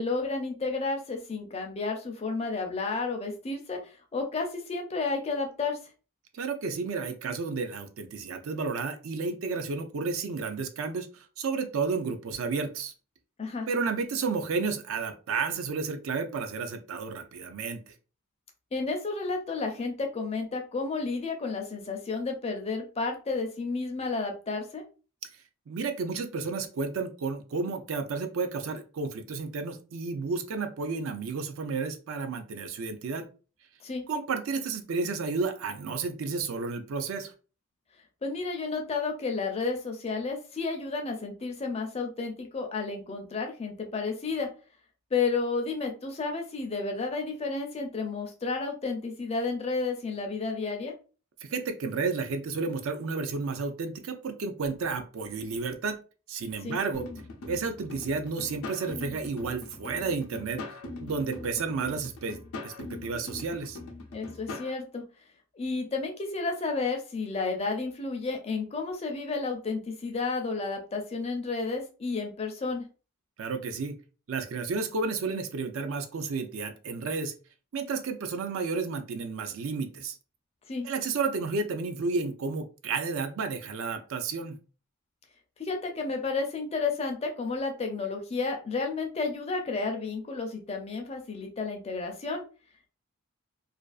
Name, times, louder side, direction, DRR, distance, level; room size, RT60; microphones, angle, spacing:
voice 1, 0.0-5.8 13.4-13.7 18.7-24.8 33.8-34.0 38.2-44.5 45.1-50.9 56.6-56.8 64.1-65.0 65.5-72.8 80.7-80.9 85.6-92.4, left 4 dB, 30° left, 3 dB, 0.4 m, -31 dB
voice 2, 6.3-12.9 13.7-17.9 25.7-33.3 34.1-37.3 51.4-56.0 56.3-57.1 57.5-60.6 61.0-63.8 73.4-73.9 74.3-77.3 77.7-80.2 80.8-84.6, right 4 dB, 65° right, 7 dB, 0.4 m, -32 dB
sound 1, 56.9-64.7, left 2 dB, 90° left, 0.5 m, -41 dB
2.4 x 2.3 x 2.3 m, 0.35 s
head